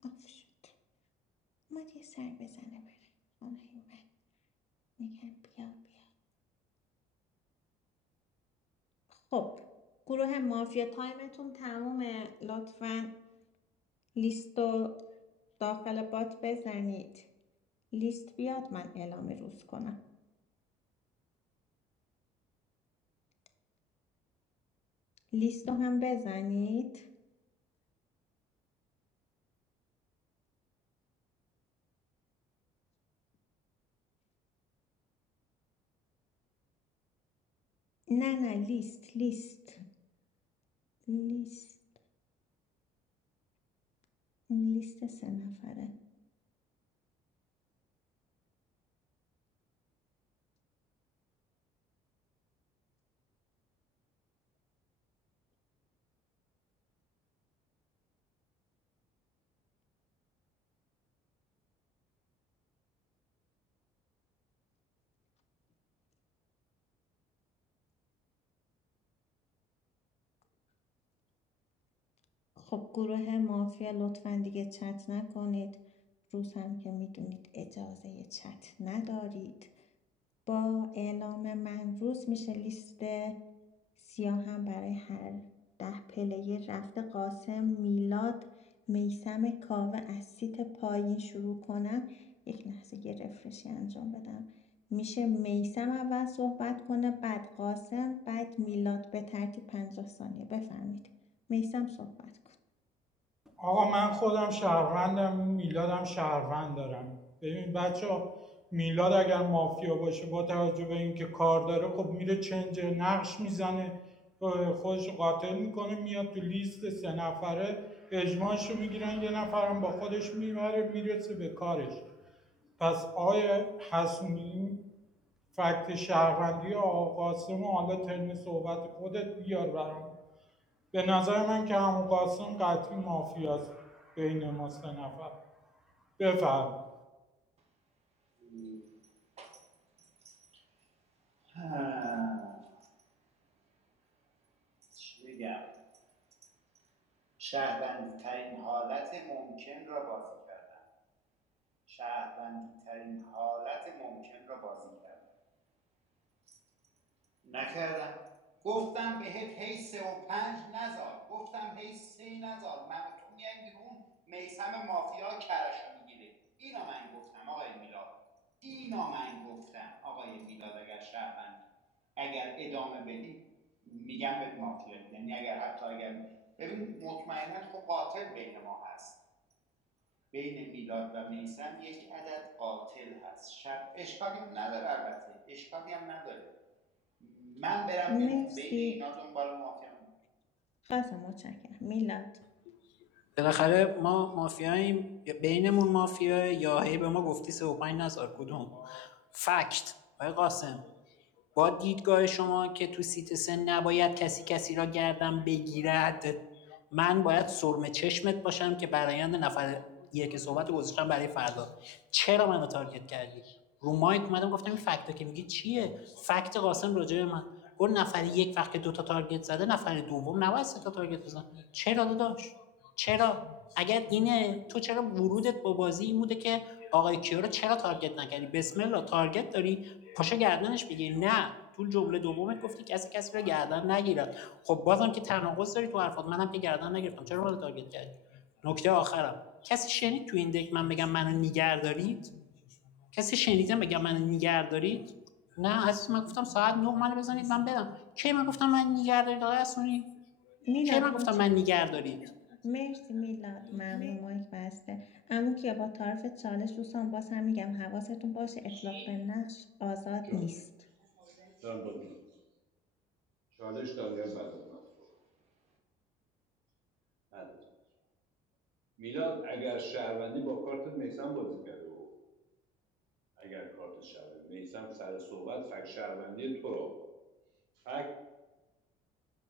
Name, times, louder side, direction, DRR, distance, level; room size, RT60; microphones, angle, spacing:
voice 1, 1.7-2.8 3.4-4.0 5.0-5.8 9.3-9.5 10.1-13.1 14.2-14.9 15.6-17.2 17.9-19.9 25.3-27.0 38.1-39.8 41.1-41.6 44.5-45.9 72.6-75.7 76.3-79.5 80.5-83.4 84.1-85.4 85.8-88.4 88.9-94.5 94.9-101.0 101.5-102.3 188.1-189.0 190.9-192.3 250.6-251.5 252.6-260.5, left 6 dB, 40° left, 9 dB, 0.7 m, -35 dB
voice 2, 103.6-107.1 107.4-108.2 108.7-113.9 114.4-117.7 118.1-122.0 122.8-124.7 125.6-130.1 130.9-133.6 134.2-135.3 136.2-136.7, equal, 5° right, 3 dB, 1.2 m, -31 dB
voice 3, 138.4-138.9 139.4-139.6 140.2-140.4 141.5-142.7 144.9-145.6 147.4-150.8 151.9-155.1 156.5-156.6 157.4-158.2 158.6-164.0 164.3-166.3 166.6-168.1 168.6-171.5 172.2-173.4 173.9-176.2 176.6-179.1 180.3-186.5 187.2-190.1, right 4 dB, 40° right, 1 dB, 1.5 m, -40 dB
voice 4, 193.4-199.1 199.3-199.8 200.2-200.8 201.6-206.3 206.7-209.8 210.1-213.5 213.8-215.9 216.2-217.5 217.8-222.5 223.0-231.5 231.8-238.1 238.6-239.4 239.6-242.4 243.1-245.0 245.6-250.0 250.9-252.3 253.6-254.2, left 12 dB, 90° left, 13 dB, 0.5 m, -30 dB
voice 5, 258.7-259.1 260.3-260.4 261.2-262.2 263.6-265.1 267.3-267.6 269.0-272.1 273.4-277.0 277.9-278.0, right 3 dB, 85° right, 1 dB, 1.6 m, -40 dB
5.8 x 5.1 x 3.7 m, 1.1 s
supercardioid pair, 95°, 16 cm